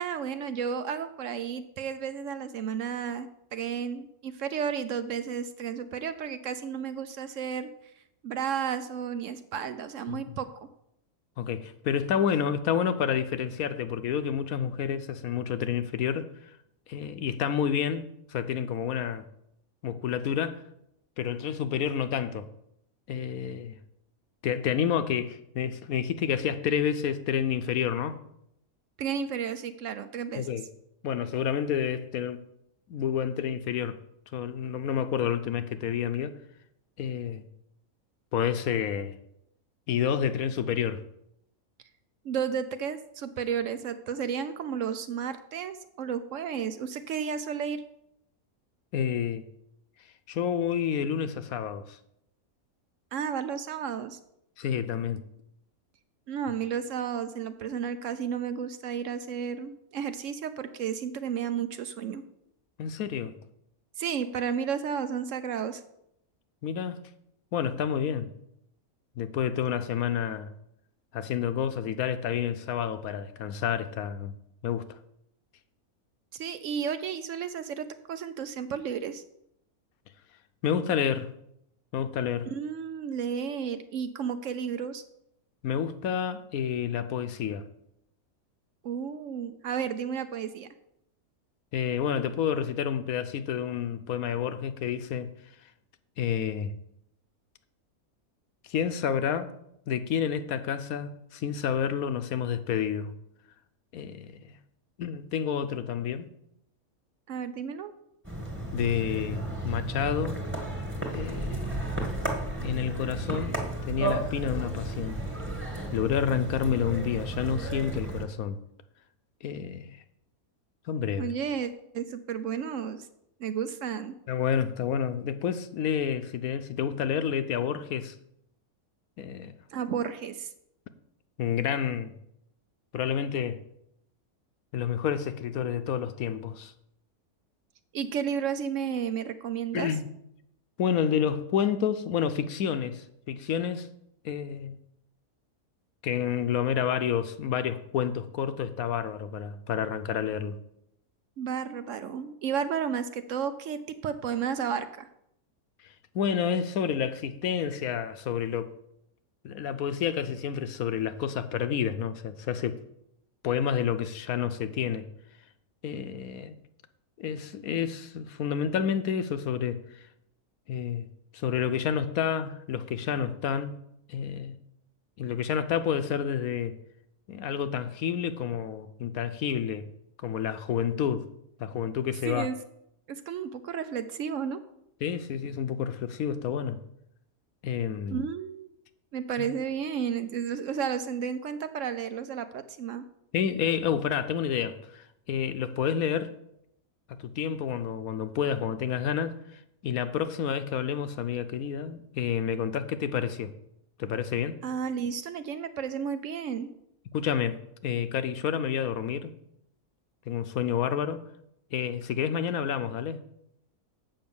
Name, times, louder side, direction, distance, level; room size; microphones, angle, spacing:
voice 1, 0.0-7.7 8.2-10.5 29.0-30.5 42.2-47.8 53.1-54.2 56.3-62.2 64.0-65.8 76.3-79.2 82.5-85.0 88.8-90.7 107.3-107.9 121.2-123.1 123.4-124.1 129.7-130.5 137.9-139.9 151.4-155.1 182.2-182.6 183.1-184.6 188.1-188.7 189.1-193.1 204.6-206.7, right 7 dB, 70° right, 0.9 m, -32 dB
voice 2, 11.4-16.3 16.9-19.2 19.8-20.6 21.2-22.5 23.1-23.8 24.4-28.2 30.4-30.7 31.0-32.4 32.9-34.0 34.3-36.3 37.0-37.4 38.3-39.2 39.9-41.0 48.9-49.5 50.3-52.0 54.6-55.2 62.8-63.3 66.6-67.0 67.5-68.3 69.2-70.5 71.1-74.3 74.6-75.0 80.6-81.3 81.9-82.5 85.6-87.6 91.7-95.3 96.2-96.7 98.7-99.5 99.9-103.1 103.9-104.5 105.0-106.3 108.7-110.4 111.1-111.8 112.6-115.2 115.9-118.6 119.4-120.0 120.9-121.3 124.3-128.1 129.2-129.5 131.4-132.1 132.9-133.6 134.7-136.7 139.7-140.1 140.8-143.9 144.2-144.8 146.0-150.6 156.1-158.8 159.4-162.8 163.4-165.1 165.8-166.5 167.2-169.8 170.7-171.1 171.3-173.8 174.1-174.6 175.2-176.7 177.3-179.9 180.2-181.3 181.6-182.5 185.0-186.8 187.6-188.2 189.4-189.5 193.3-196.3 197.4-199.4 199.8-203.5 204.0-204.6 207.1-209.3 210.3-211.2 211.7-213.2, left 8 dB, 75° left, 1.1 m, -29 dB
sound 1, 108.2-118.3, right 2 dB, 10° right, 1.6 m, -33 dB
7.8 x 5.6 x 7.0 m
omnidirectional pair, 1.6 m